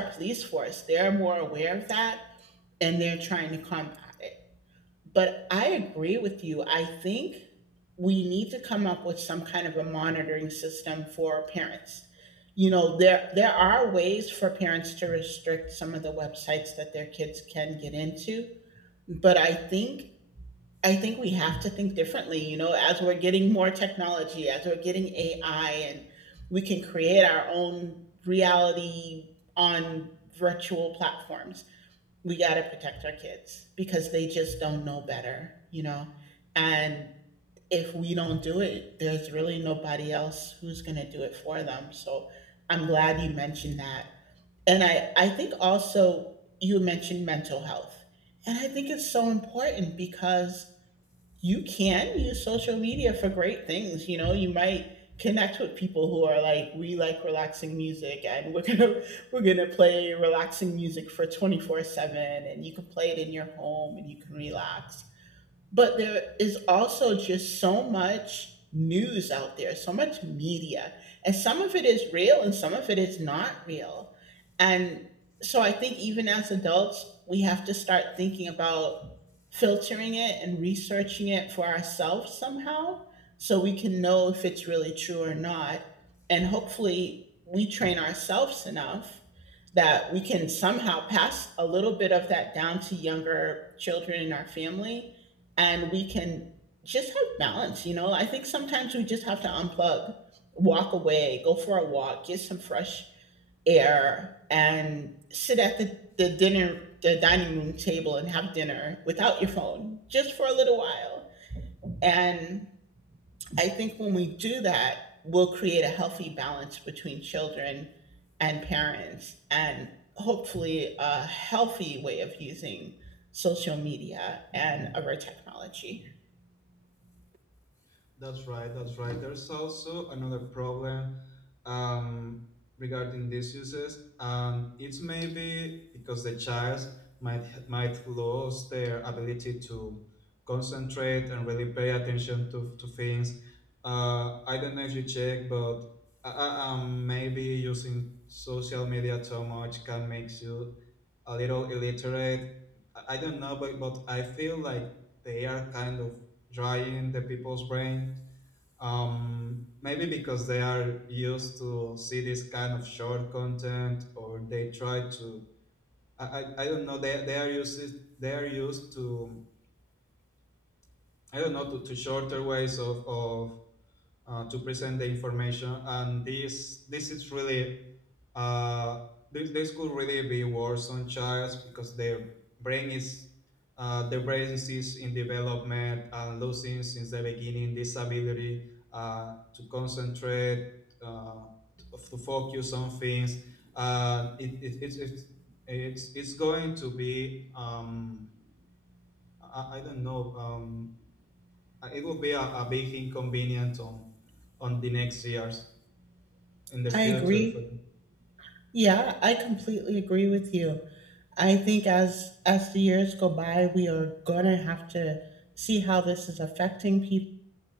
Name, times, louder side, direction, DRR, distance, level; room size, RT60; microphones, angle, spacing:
voice 1, 0.0-2.2 2.8-4.3 5.1-7.4 8.0-12.3 12.6-18.5 19.1-20.0 20.8-28.0 28.2-29.2 29.6-30.1 30.4-31.6 32.2-36.1 36.5-37.1 37.7-42.4 42.7-44.0 44.7-46.2 46.6-47.8 48.4-50.6 51.4-54.8 55.2-65.0 65.7-68.5 68.7-74.3 74.6-75.0 75.4-79.0 79.5-83.0 83.4-85.8 86.3-87.1 87.5-89.2 89.7-95.0 95.6-96.4 96.8-100.1 100.6-103.0 103.7-106.8 107.0-112.7 113.5-115.0 115.2-117.9 118.4-119.9 120.2-122.9 123.3-126.0 206.9-207.5 208.4-210.8 211.4-215.2 215.6-217.2, right 4 dB, 30° right, 4 dB, 0.7 m, -27 dB
voice 2, 128.2-131.1 131.6-132.4 132.8-135.7 136.1-136.9 137.2-140.0 140.5-143.6 143.8-145.8 146.2-148.0 148.3-150.7 151.3-152.4 152.9-154.8 155.2-156.1 156.5-158.1 158.8-165.4 166.2-167.9 168.2-169.4 171.3-173.5 174.3-177.7 178.3-179.0 179.3-182.2 182.6-183.2 183.8-188.6 188.9-190.6 191.0-191.5 191.9-195.2 195.7-198.2 199.4-200.9 201.8-204.0 204.6-205.6 206.7-207.7, equal, 15° left, 3 dB, 2.6 m, -33 dB
11.5 x 8.6 x 7.1 m, 0.74 s
head